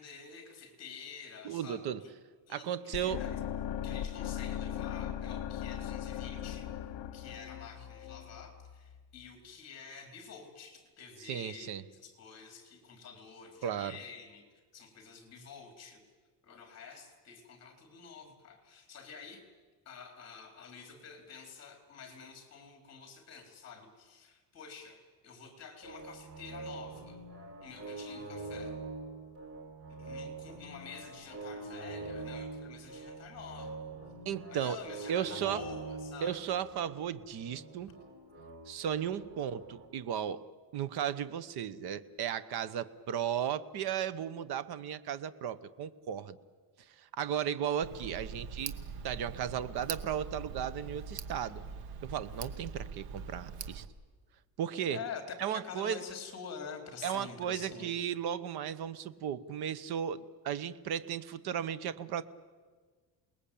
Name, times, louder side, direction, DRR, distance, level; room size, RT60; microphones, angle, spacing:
voice 1, 0.0-2.1 2.5-3.4 3.8-6.7 7.1-16.0 16.4-19.5 19.9-27.2 27.6-28.8 29.9-33.7 34.5-36.5 54.9-57.9, left 6 dB, 35° left, 5 dB, 4.0 m, -48 dB
voice 2, 1.4-2.0 2.5-3.2 11.2-11.8 13.6-14.0 34.2-34.8 35.1-35.6 36.2-38.0 38.7-40.4 40.7-46.4 47.0-48.7 49.0-51.6 52.0-53.8 54.6-55.0 55.4-56.0 57.0-62.2, right 9 dB, 55° right, 15 dB, 1.1 m, -35 dB
sound 1, 2.9-9.0, left 10 dB, 65° left, 1.2 m, -38 dB
sound 2, 25.8-39.9, right 3 dB, 30° right, 5.3 m, -44 dB
Tick, 47.8-53.9, right 6 dB, 80° right, 1.7 m, -43 dB
28.5 x 20.0 x 8.6 m, 1.5 s
cardioid pair, 180°, 45 cm